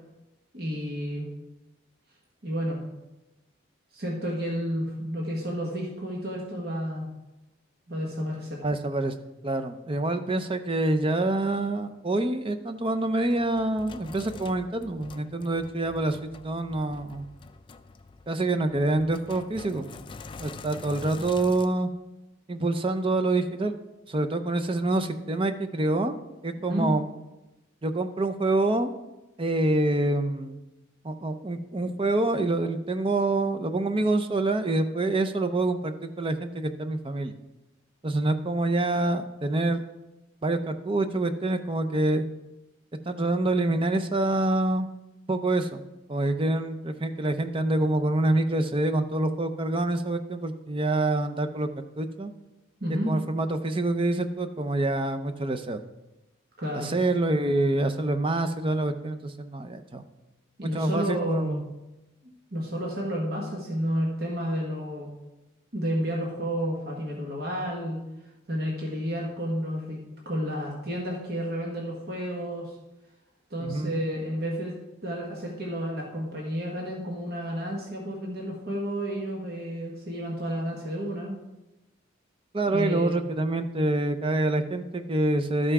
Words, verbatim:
Y, y bueno, siento que el- lo que son los discos y todo esto va, va a desaparecer. Ah, desaparece, claro. Igual piensa que ya hoy están tomando medidas, empresas como Nintendo, pues. Nintendo de hecho ya para Switch dos no, casi que no quiere vender juegos físicos, pues. Está todo el rato impulsando a lo digital, sobre todo con ese nuevo sistema que creó, que es ¿Mm? como yo compro un juego, eh, o- o un, un juego y lo lo tengo, lo pongo en mi consola y después eso lo puedo compartir con la gente que está en mi familia. Entonces no es como ya tener varios cartuchos, cuestiones como que están tratando de eliminar esa, un poco eso. Como que quieren, prefieren que la gente ande como con una micro S D con todos los juegos cargados en esa cuestión porque ya andar con los cartuchos, y es como el Ujú. formato físico que dices tú, es como ya mucho deseo Claro. hacerlo y hacerlo en más y toda la cuestión, entonces no, ya, chao. Y no Mucho más fácil solo, con... no solo hacerlo en base, sino el tema de, lo, de enviar los juegos a nivel global, tener que lidiar con, los ri- con las tiendas que revenden los juegos. Ujú. Entonces, en vez de dar- hacer que lo- las compañías ganen como una ganancia por vender los juegos, ellos eh, se llevan toda la ganancia de una. Claro, y lo otro es que Eh, también te cae a la gente que se dedica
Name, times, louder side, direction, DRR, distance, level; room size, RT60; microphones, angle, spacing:
voice 1, 0.5-1.3 2.4-2.8 3.9-7.1 7.9-8.6 26.7-26.9 52.8-53.1 56.6-56.9 60.6-61.6 62.5-65.1 65.7-68.0 68.5-72.8 73.5-74.7 75.0-81.4 82.7-83.2, equal, 50° right, -2 dB, 1.4 m, -31 dB
voice 2, 8.6-9.1 9.4-17.2 18.3-19.9 20.4-21.9 22.5-23.8 24.1-26.1 26.4-27.1 27.8-28.9 29.4-30.6 31.0-37.3 38.0-39.8 40.4-42.2 43.1-44.9 45.3-45.8 46.1-51.7 52.0-52.3 53.1-55.8 56.7-60.0 60.6-61.7 73.6-74.0 82.5-85.7, right 2 dB, 25° right, 9 dB, 0.6 m, -26 dB
Sink (filling or washing), 12.8-21.7, left 4 dB, 25° left, 0.3 m, -45 dB
12.0 x 5.7 x 4.8 m, 1.0 s
head